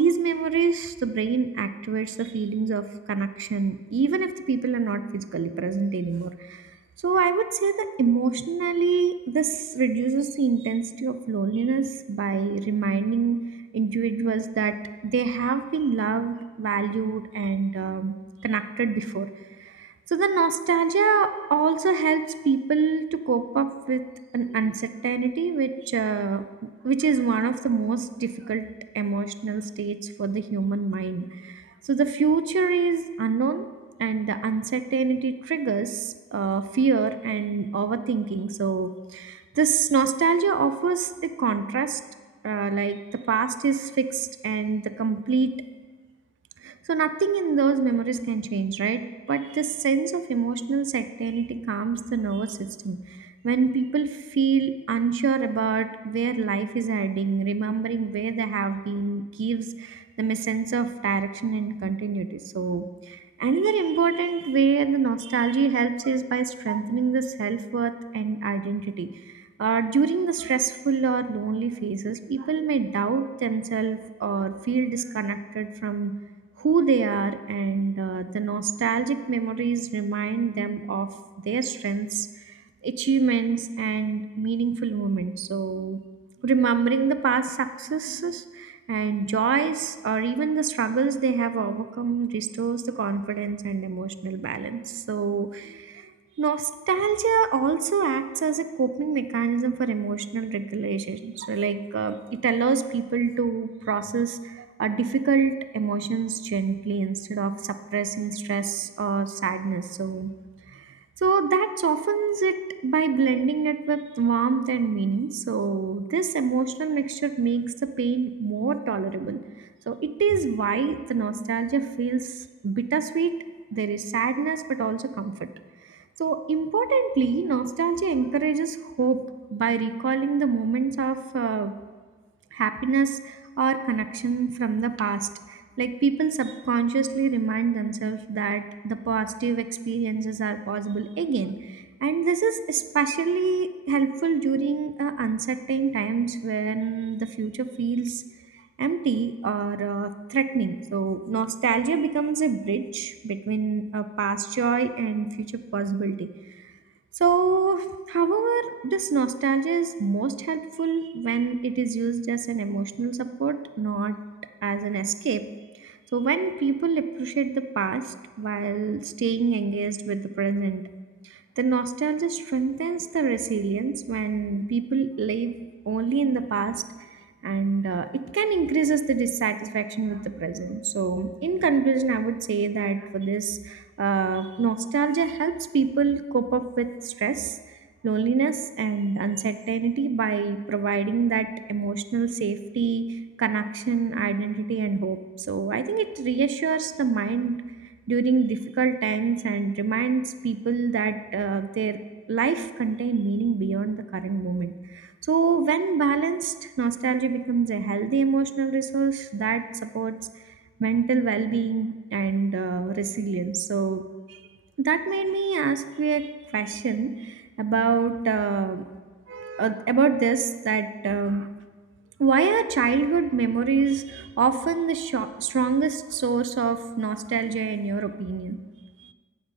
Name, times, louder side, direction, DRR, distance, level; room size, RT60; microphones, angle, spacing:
voice 1, 0.0-6.7 7.0-13.4 13.7-14.7 15.0-18.1 18.4-19.3 19.6-24.0 24.3-26.4 26.8-28.7 28.9-33.7 34.0-42.0 42.4-45.5 46.6-76.1 76.6-81.1 81.5-82.3 82.8-86.0 86.4-96.1 96.4-110.3 110.7-110.8 111.2-112.6 112.8-119.4 119.9-122.3 122.6-123.4 123.7-125.5 126.2-131.7 132.5-148.2 148.8-156.3 157.2-164.2 164.6-165.4 165.8-168.1 168.4-170.8 171.6-175.5 175.9-176.8 177.4-187.5 188.0-193.1 193.4-195.2 195.5-197.6 198.1-202.0 202.3-210.2 210.8-214.0 214.3-214.4 214.8-218.9 219.3-221.5 222.2-228.6, right 5 dB, 75° right, 12 dB, 0.4 m, -25 dB
8.9 x 5.0 x 6.1 m, 1.4 s
head